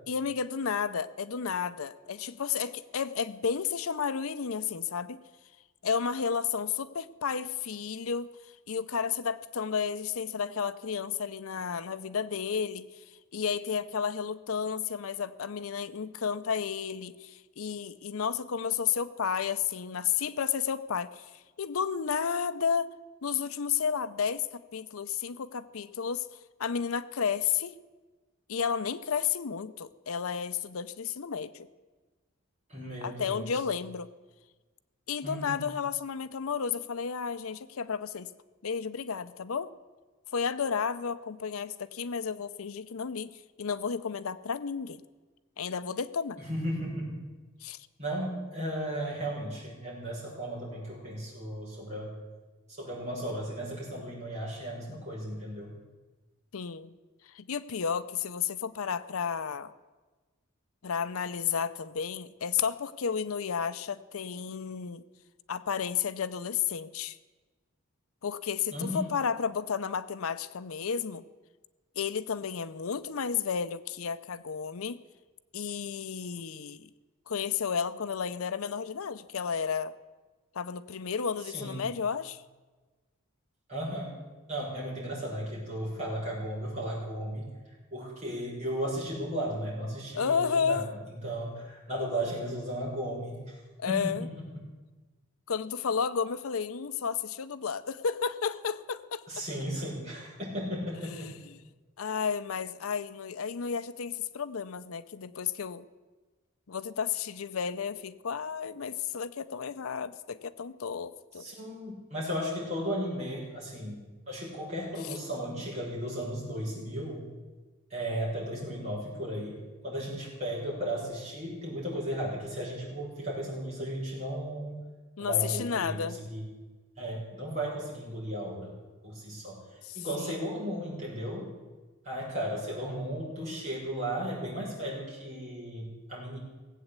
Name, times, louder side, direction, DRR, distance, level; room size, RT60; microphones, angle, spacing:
voice 1, 0.1-5.2 5.8-8.3 8.7-12.9 13.3-21.3 21.6-22.9 23.2-24.5 24.7-26.2 26.6-27.8 28.5-31.7 33.0-34.1 35.1-38.3 38.6-39.7 40.3-43.3 43.6-45.0 45.6-46.4 47.6-47.8 56.5-56.9 57.3-59.7 60.8-65.0 65.5-67.2 68.2-71.2 72.0-75.0 75.5-76.9 77.3-79.9 80.5-82.4 90.1-90.9 93.8-94.3 95.5-99.4 101.0-101.6 102.0-105.8 106.7-111.5 115.0-115.1 125.2-126.2 129.8-130.4, left 6 dB, 85° left, 14 dB, 0.6 m, -32 dB
voice 2, 32.7-33.5 35.2-35.6 46.4-47.2 48.0-52.1 52.8-55.7 68.7-69.0 81.4-81.9 83.7-84.2 84.5-87.5 87.9-93.6 93.9-94.1 99.3-101.3 111.4-114.0 114.3-117.3 117.9-124.8 125.2-126.4 127.0-128.7 129.0-129.6 129.9-131.5 132.0-136.4, equal, 30° right, -5 dB, 6.2 m, -35 dB
18.0 x 8.2 x 8.1 m, 1.3 s
head